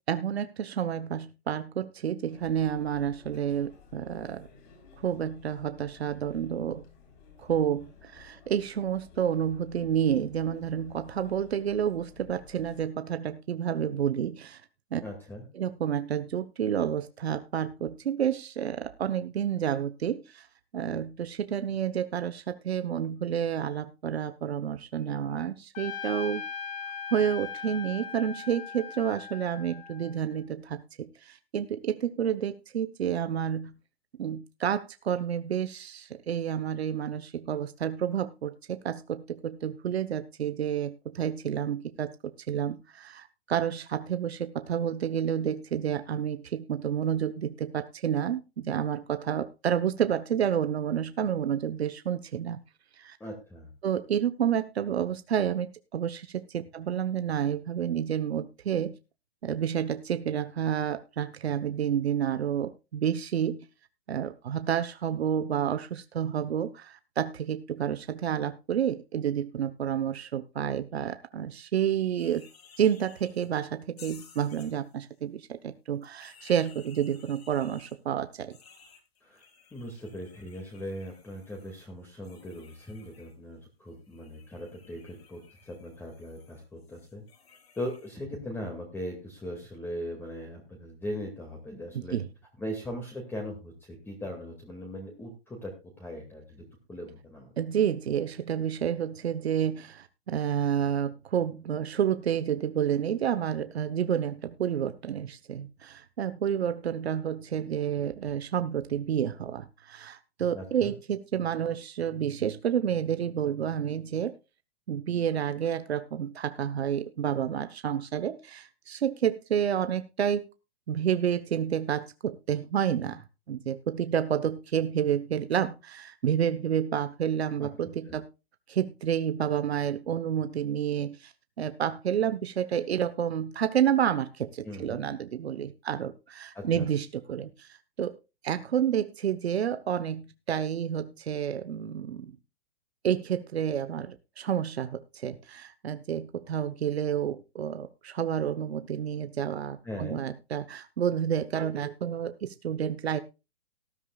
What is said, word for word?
এমন একটা সময় পাস পার করছি যেখানে আমার আসলে আ খুব একটা হতাশা, দ্বন্দ্ব, ক্ষোভ এই সমস্ত অনুভূতি নিয়ে যেমন ধরেন কথা বলতে গেলেও বুঝতে পারছি না যে কথাটা কিভাবে বলি। অ্যা আচ্ছা, এরকম একটা জটিল অবস্থা পার করছি বেশ অ্যা অনেকদিন যাবতই। আ তো সেটা নিয়ে যে কারো সাথে মন খুলে আলাপ করা, পরামর্শ নেওয়া সেইটাও হয়ে ওঠেনি। কারণ সেই ক্ষেত্রেও আসলে আমি একটু দ্বিধান্বিত থাকছি। কিন্তু এতে করে দেখছি যে আমার উম কাজকর্মে বেশ এই আমার এই মানসিক অবস্থার প্রভাব পড়ছে। কাজ করতে, করতে ভুলে যাচ্ছি যে কোথায় ছিলাম, কি কাজ করছিলাম। কারো সাথে বসে কথা বলতে গেলেও দেখছি যে আমি ঠিকমতো মনোযোগ দিতে পারছি না। যে আমার কথা তারা বুঝতে পারছে যে আমি অন্যমনস্ক, আমি মনোযোগ দিয়ে শুনছি না। আচ্ছা। তো এরকম একটা অবস্থায় আমি চে অবশেষে চিন্তা করলাম যে না এভাবে নিজের মধ্যে অ্যা বিষয়টা চেপে রাখা রাখলে আমি দিন, দিন আরো বেশি অ্যা হতাশ হব বা অসুস্থ হব। তার থেকে একটু কারো সাথে আলাপ করে এ যদি কোনো পরামর্শ পাই বা আ সেই চিন্তা থেকেই বাসা থেকেই ভাবলাম যে আপনার সাথে বিষয়টা একটু শেয়ার করি যদি কোনো পরামর্শ পাওয়া যায়। বুঝতে পেরেছি। আসলে আপনার একটা বেশ সমস্যার মধ্যে রয়েছেন, যেটা আপনার খুব মানে খারাপ একটা ইফেক্ট পড়তেছে, আপনার খারাপ লাগা কাজ করতেছে। তো সেক্ষেত্রে না আমাকে কিছু আসলে মানে আপনার কাছে জেনে নিতে হবে যে আসলে জি। মানে এই সমস্যাটা কেন হচ্ছে? কি কারণে হচ্ছে? মানে মানে উৎসটা কোথায় এটা যদি একটু খুলে বলতেন আমাকে? জি, জি। সেটা বিষয় হচ্ছে যে আ খুব শুরুতেই যদি বলে নেই যে আমার আ জীবনে একটা পরিবর্তন এসছে। আ পরিবর্তনটা হচ্ছে যে এ সম্প্রতি বিয়ে হওয়া। তো আচ্ছা, এই ক্ষেত্রে মানুষ বিশেষ করে মেয়েদেরই বলব আমি যে বিয়ের আগে একরকম থাকা হয় বাবা-মার সংসারে। সেক্ষেত্রে অনেকটাই ভেবে চিন্তে কাজ করতে হয় না। যে প্রতিটা পদক্ষেপ ভেবে ফেললাম। ভেবে, ভেবে পা ফেললাম বা আচ্ছা, আচ্ছা। প্রতিটা ক্ষেত্রেই বাবা-মায়ের অনুমতি নিয়ে অ্যা পা ফেললাম। বিষয়টা এরকম থাকে না বা আমার ক্ষেত্রে হুম, ছিল হুম। না যদি বলি আরো আচ্ছা, আচ্ছা। নির্দিষ্ট করে। তো এখন দেখছি যে অনেকটাই হচ্ছে উম এই ক্ষেত্রে আমার সমস্যা হচ্ছে। আ যে কোথাও গেলেও অ সবার অনুমতি নিয়ে যাওয়া, কোনো হ্যাঁ, একটা বন্ধুদের কারণ এখনো স্টুডেন্ট লাইফ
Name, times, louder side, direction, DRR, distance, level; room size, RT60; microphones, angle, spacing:
voice 1, 0.1-4.5 5.0-6.8 7.4-14.6 14.9-15.0 15.5-20.5 20.7-26.4 27.1-33.7 34.2-52.6 53.0-53.2 53.8-59.0 59.4-63.7 64.1-72.5 72.8-78.6 92.1-92.3 97.6-114.3 114.9-120.5 120.9-128.3 128.7-138.2 138.4-142.4 143.0-153.2, right 9 dB, 75° right, 11 dB, 1.1 m, -30 dB
sound 1, 2.3-12.9, left 6 dB, 45° left, 8.0 m, -54 dB
voice 2, 15.0-15.5 53.2-53.7 79.2-79.4 79.7-87.2 87.8-92.2 92.6-95.7 96.0-97.5 110.5-110.9 127.6-127.7 128.1-128.2 134.6-135.1 136.5-136.9 149.8-150.2, equal, 5° left, 2 dB, 2.1 m, -39 dB
Trumpet, 25.7-30.5, left 7 dB, 20° left, 2.2 m, -39 dB
sound 2, 72.2-73.5 74.0-75.1 76.0-78.0 78.5-83.3 83.9-88.1, left 6 dB, 70° left, 4.4 m, -56 dB
18.5 x 11.0 x 2.4 m, 0.28 s
hypercardioid pair, 140°, 32 cm